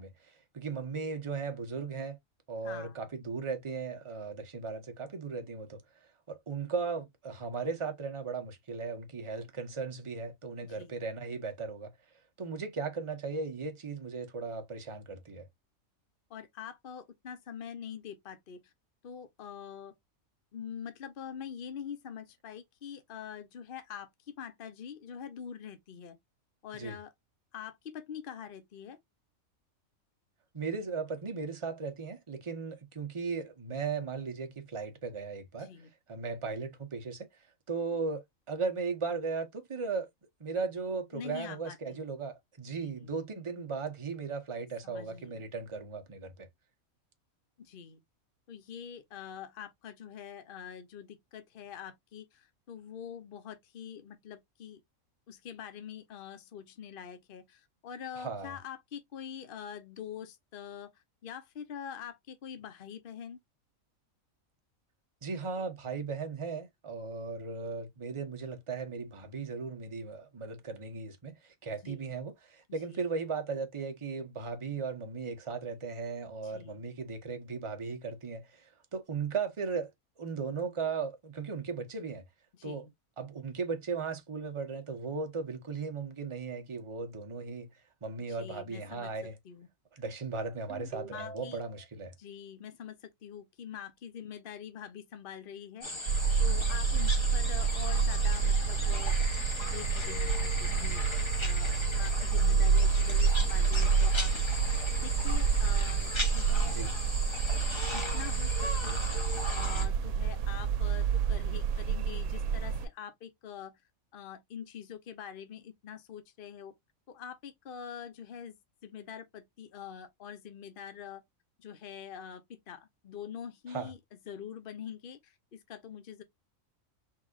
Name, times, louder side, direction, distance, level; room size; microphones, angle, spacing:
voice 1, 0.0-2.2 2.5-5.8 6.3-11.9 12.4-15.5 26.7-27.0 30.5-35.7 36.1-37.3 37.7-40.1 40.4-46.5 58.2-58.6 65.2-79.9 80.2-82.2 82.6-82.9 83.2-87.7 88.0-89.3 89.9-92.1 106.7-106.9 123.7-123.9, right 4 dB, 25° right, 0.8 m, -37 dB
voice 2, 2.6-3.1 10.6-11.0 16.3-18.7 19.0-19.9 20.5-26.2 26.6-27.1 27.5-29.0 35.5-35.9 41.1-42.0 42.7-43.2 44.8-45.4 47.6-48.0 48.5-54.8 55.3-63.4 71.8-72.1 72.9-73.1 76.4-76.8 82.6-82.9 88.3-89.1 89.4-89.7 91.0-91.6 92.2-99.2 99.6-101.0 101.4-104.3 105.0-106.8 107.8-109.0 109.5-113.8 114.1-116.7 117.1-118.5 118.8-121.2 121.6-124.0 124.3-126.2, left 8 dB, 45° left, 0.9 m, -45 dB
Ringtone, 90.7-91.9, right 5 dB, 50° right, 1.0 m, -46 dB
sound 1, 95.8-109.9, left 2 dB, 20° left, 1.2 m, -38 dB
sound 2, 96.1-112.9, right 6 dB, 75° right, 1.2 m, -28 dB
4.7 x 3.7 x 2.4 m
omnidirectional pair, 1.5 m